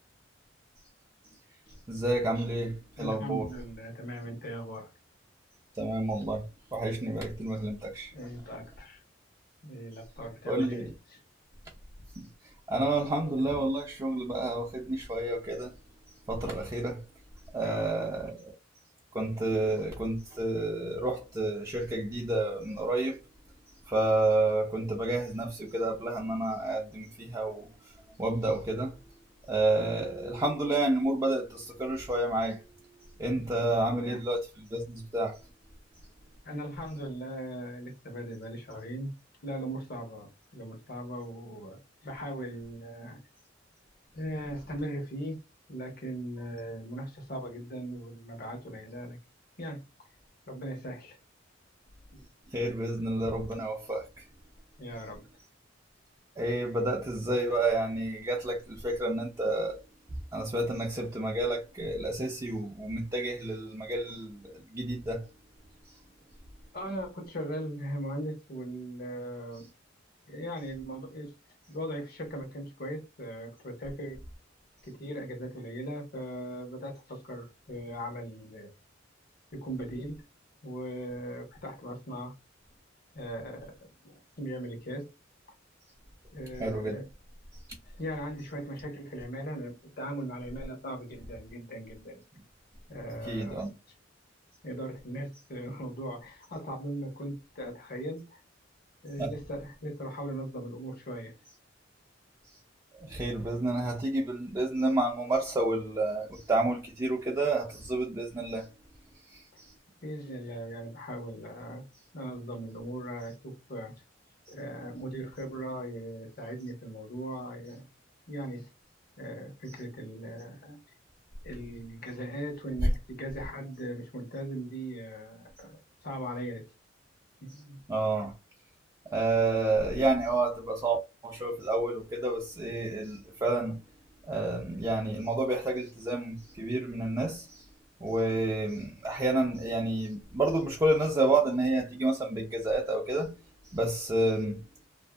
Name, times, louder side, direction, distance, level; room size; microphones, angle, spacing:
voice 1, 1.9-3.5 5.8-8.1 10.5-10.9 12.1-12.3 12.7-15.7 16.3-17.0 17.5-18.5 19.1-23.2 23.9-27.7 28.2-28.9 29.5-32.6 33.2-34.5 34.7-35.4 52.5-54.1 56.4-59.8 60.3-65.3 86.6-87.0 93.3-93.7 99.2-99.3 103.0-108.7 109.3-109.4 127.9-128.3 129.1-133.8 134.3-137.6 138.0-143.3 143.7-144.8, right 2 dB, 20° right, 0.4 m, -30 dB
voice 2, 3.0-4.9 8.1-9.0 9.6-11.2 17.6-17.9 29.8-29.9 33.6-34.2 36.4-39.1 39.4-43.2 44.1-45.4 45.7-49.2 49.6-49.8 50.5-51.2 52.1-52.2 54.8-55.3 66.7-69.6 70.3-71.3 71.7-74.2 74.8-78.7 79.5-80.2 80.6-82.3 83.1-83.8 84.0-85.1 86.3-87.1 87.9-92.2 92.9-93.7 94.6-98.4 99.0-101.4 109.5-109.6 110.0-111.8 112.1-113.9 114.5-117.9 118.3-118.7 119.2-120.8 121.4-126.7 127.4-127.8, right 1 dB, 55° left, 1.0 m, -39 dB
2.5 x 2.5 x 2.3 m
head